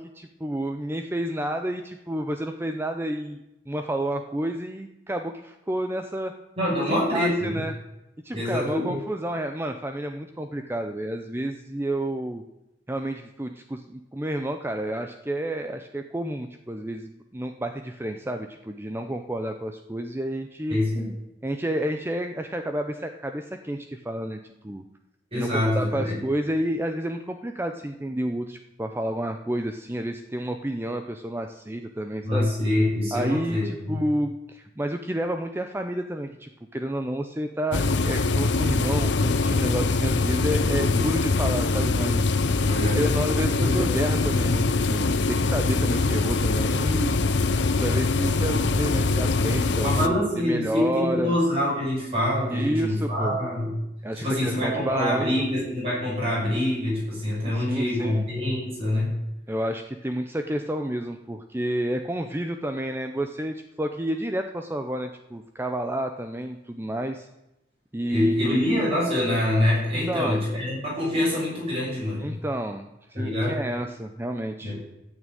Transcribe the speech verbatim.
e, tipo, ninguém fez nada e, tipo, você não fez nada e uma falou uma coisa e acabou que ficou nessa Não, deu nesse mó impasse, treta. né? E, tipo, cara, dá uma Exatamente. confusão. É, mano, família é muito complicado, velho. Às vezes eu realmente fico discussão com meu irmão, cara. Eu acho que é, acho que é comum, tipo, às vezes não bater de frente, sabe? Tipo, de não concordar com as coisas e a gente, Esse, a gente, é, a gente é, acho que é a cabeça, cabeça quente que fala, né? Tipo, de não concordar com exato. as É, coisas e às vezes é muito complicado você entender o outro, tipo, pra falar alguma coisa assim. Às vezes você tem uma opinião, a pessoa não aceita também, não sabe? aceito, isso é uma Aí, treta. tipo, mas o que leva muito é a família também, que, tipo, querendo ou não, você tá, é, se fosse um irmão, um tio, um negócio assim, às vezes é, é duro de falar, sabe? Mas, querendo ou não, às vezes a pessoa erra também, e, tipo, tem que saber também que errou também, e toda vez que isso é você, né? Você aprende, Uma você, você balanceia, sempre tem que melhora. dosar o que a gente fala, o que a gente não Isso, pô. fala. Acho Tipo que assim, você vai comprar a balança. briga, você não vai comprar a briga, tipo assim, até Sim, onde sim. compensa, né? Eu acho que tem muito essa questão mesmo, porque é convívio também, né? Você, tipo, falou que ia direto com a sua avó, né? Tipo, ficava lá também e tudo mais. E eu ia, E nossa, eu, na, na época, então, eu, tipo, então, é uma confiança muito grande, mano, então, tá tinha, tinha ligado? essa, realmente. É.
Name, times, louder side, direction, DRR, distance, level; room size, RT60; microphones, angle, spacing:
voice 1, 0.0-6.3 6.9-7.7 8.2-12.4 12.9-20.8 21.4-24.8 25.3-32.5 33.1-42.3 42.9-47.1 47.8-51.4 52.5-53.4 54.0-55.3 57.5-58.2 59.5-67.3 67.9-68.6 70.1-70.5 72.2-74.7, right 1 dB, 10° right, 6 dB, 0.6 m, -30 dB
voice 2, 6.6-7.6 8.3-9.0 20.7-21.1 25.3-26.2 32.2-34.0 40.7-41.1 42.6-43.0 43.5-43.9 48.4-48.6 49.8-53.7 54.1-59.1 68.0-72.4 73.1-73.6 74.6-74.8, left 1 dB, 30° right, -6 dB, 6.4 m, -25 dB
sound 1, 37.7-50.1, left 3 dB, 65° left, 0.8 m, -23 dB
14.0 x 6.3 x 9.1 m, 0.91 s
head